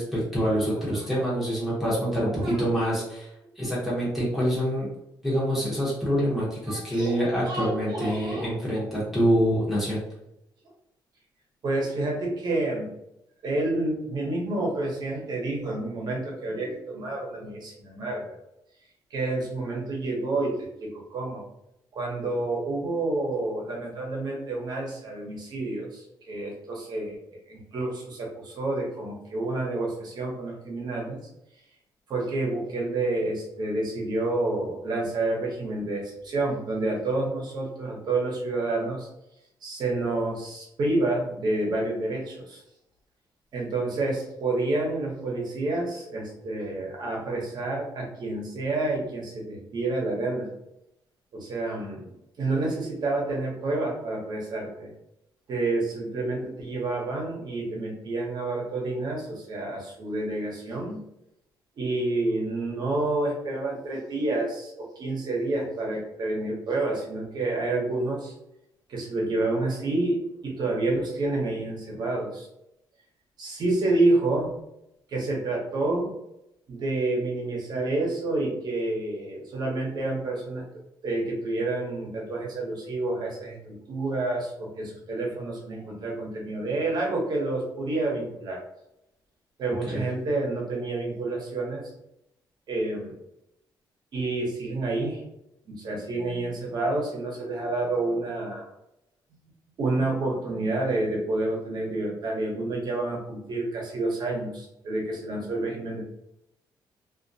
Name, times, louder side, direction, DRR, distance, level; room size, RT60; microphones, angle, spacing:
voice 1, 0.0-3.3 3.6-4.9 5.2-10.0 89.9-90.0, equal, 5° right, -7 dB, 0.8 m, -26 dB
voice 2, 6.7-7.2 7.5-8.5 11.6-12.9 13.4-18.4 19.1-21.4 21.9-27.2 27.5-31.2 32.1-39.1 39.6-42.6 43.5-50.5 51.3-52.1 52.4-54.9 55.5-61.0 61.8-68.3 68.9-72.5 73.4-74.5 75.1-76.1 76.7-80.6 81.0-88.6 89.6-91.8 92.7-93.2 94.1-95.2 95.7-98.7 99.8-106.0, right 2 dB, 55° right, -1 dB, 0.8 m, -29 dB
2.3 x 2.2 x 2.6 m, 0.83 s
cardioid pair, 130°, 8 cm